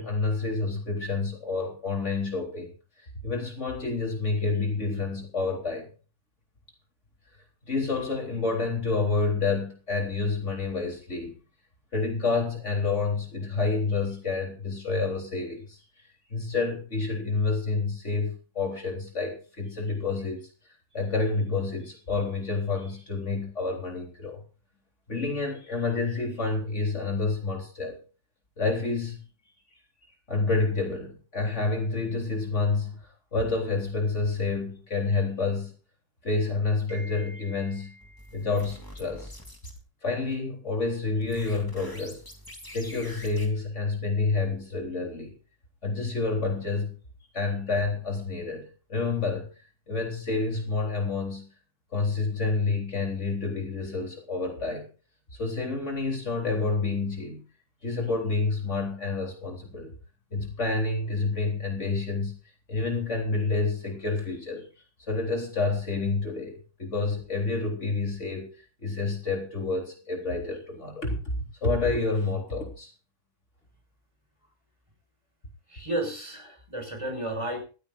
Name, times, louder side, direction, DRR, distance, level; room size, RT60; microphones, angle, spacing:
voice 1, 0.0-2.7 3.0-5.9 7.6-11.3 11.9-15.8 16.3-20.4 20.9-24.4 25.1-28.0 28.6-29.2 30.3-35.7 36.2-39.4 40.0-42.2 42.7-45.3 45.8-47.0 47.3-49.5 49.9-51.5 51.9-54.9 55.3-57.4 57.8-59.9 60.3-62.3 62.7-64.7 65.1-71.3 71.6-72.9, left 3 dB, 55° left, 1 dB, 4.0 m, -29 dB
sound 1, 38.0-39.8 41.2-43.5, left 1 dB, 15° left, 3.4 m, -45 dB
voice 2, 75.7-77.6, right 1 dB, 20° right, 3 dB, 6.1 m, -32 dB
19.0 x 15.0 x 2.6 m, 0.36 s
omnidirectional pair, 1.4 m